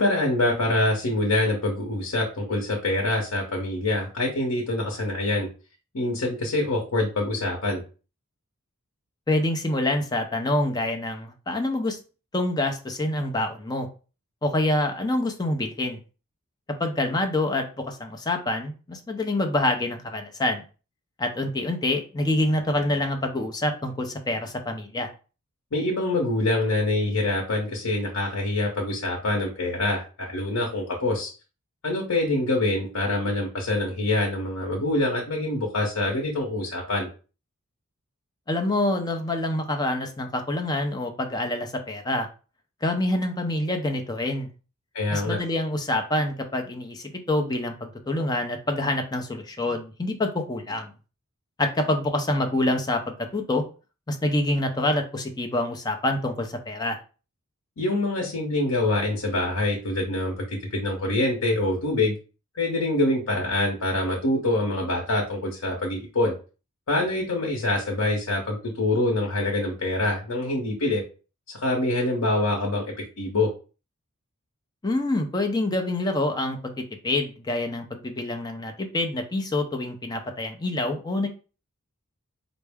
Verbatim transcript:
Paraan ba para simulan ng pag-uusap tungkol sa pera sa pamilya kahit hindi ito nakasanayan? Minsan kasi awkward pag-usapan. Puwedeng simulan sa tanong gaya ng, "Paano mo gustong gastusin ang baon mo?" O kaya, "Ano ang gusto mong bilhin?" Kapag kalmado at bukas ang usapan, mas madaling magbahagi ng karanasan. At unti-unti, nagiging natural na lang ang pag-uusap tungkol sa pera sa pamilya. May ibang magulang na nahihirapan kasi nakakahiya pag-usapan ng pera, lalo na kung kapos. Ano pwedeng gawin para malampasan ang hiya ng mga magulang at maging bukas sa ganitong usapan? Alam mo, normal lang makaranas ng kakulangan o pag-aalala sa pera. Karamihan ng pamilya ganito rin. Kaya Mas nga, madali ang usapan kapag iniisip ito bilang pagtutulungan at paghahanap ng solusyon, hindi pagkukulang. At kapag bukas ang magulang sa pagkatuto, mas nagiging natural at positibo ang usapan tungkol sa pera. yung mga simpleng gawain sa bahay tulad ng pagtitipid ng kuryente o tubig, pwede rin gawing paraan para matuto ang mga bata tungkol sa pag-iipon. Paano ito maisasabay sa pagtuturo ng halaga ng pera nang hindi pilit? Saka may halimbawa ka bang epektibo? Hmm, pwedeng gawing laro ang pagtitipid, gaya ng pagbibilang ng natipid na piso tuwing pinapatay ang ilaw o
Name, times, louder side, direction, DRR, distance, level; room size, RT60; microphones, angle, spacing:
voice 1, 0.0-5.5 5.9-7.8 25.7-31.3 31.8-37.1 44.9-45.4 57.8-62.1 62.5-66.3 66.9-71.0 71.5-72.9 73.2-73.5, left 2 dB, 80° left, -1 dB, 0.8 m, -25 dB
voice 2, 9.3-12.0 12.3-13.9 14.4-16.0 16.8-20.6 21.2-25.1 38.5-42.3 42.8-44.5 45.1-50.9 51.6-53.6 54.1-57.0 74.8-81.3, left 1 dB, 20° left, 4 dB, 0.5 m, -26 dB
4.4 x 2.0 x 3.4 m, 0.35 s
head